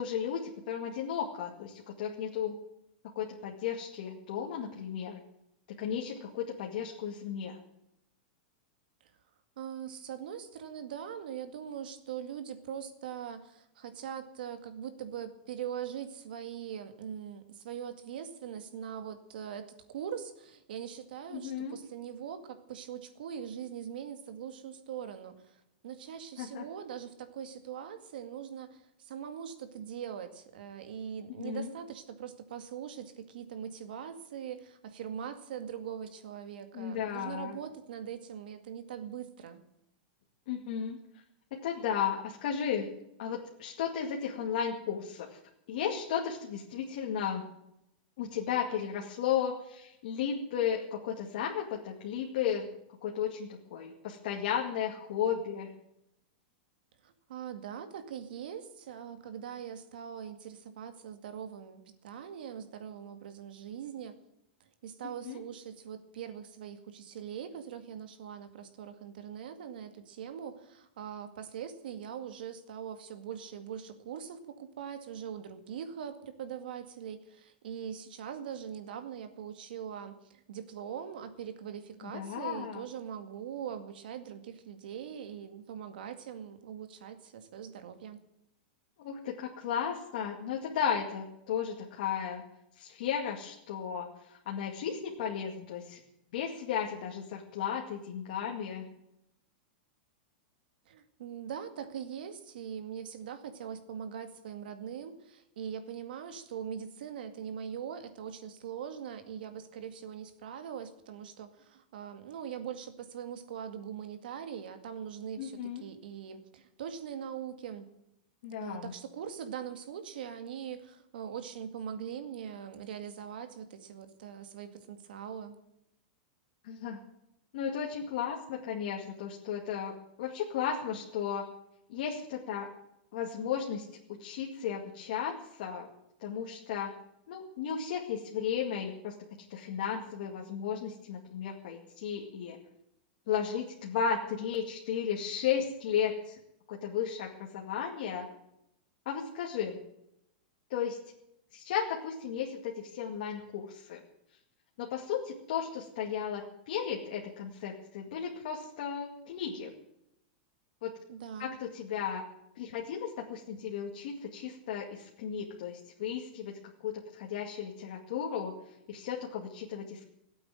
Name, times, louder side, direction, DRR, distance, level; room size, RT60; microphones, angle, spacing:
voice 1, 0.0-2.5 3.2-5.2 5.8-7.6 21.3-21.8 26.4-26.7 31.4-31.7 36.7-37.6 40.5-41.0 41.5-42.9 43.2-45.4 45.7-47.4 48.2-52.7 53.0-55.7 65.2-65.4 82.0-82.8 89.0-92.4 92.8-96.0 96.3-98.9 115.4-115.8 118.4-118.9 126.6-127.0 127.5-131.5 131.9-132.7 133.1-135.9 136.2-137.0 137.3-142.6 143.3-146.4 146.7-148.3 149.1-149.8 150.7-151.0 151.5-154.0 154.8-159.7 160.8-160.9 161.4-162.2 162.6-168.5 168.9-170.0, left 8 dB, 55° left, -1 dB, 2.1 m, -34 dB
voice 2, 9.6-39.6 57.0-64.1 64.8-88.2 100.9-117.9 118.6-125.6 161.1-161.6, right 8 dB, 75° right, 8 dB, 2.1 m, -42 dB
17.5 x 8.6 x 9.2 m, 0.81 s
supercardioid pair, 170°, 5 cm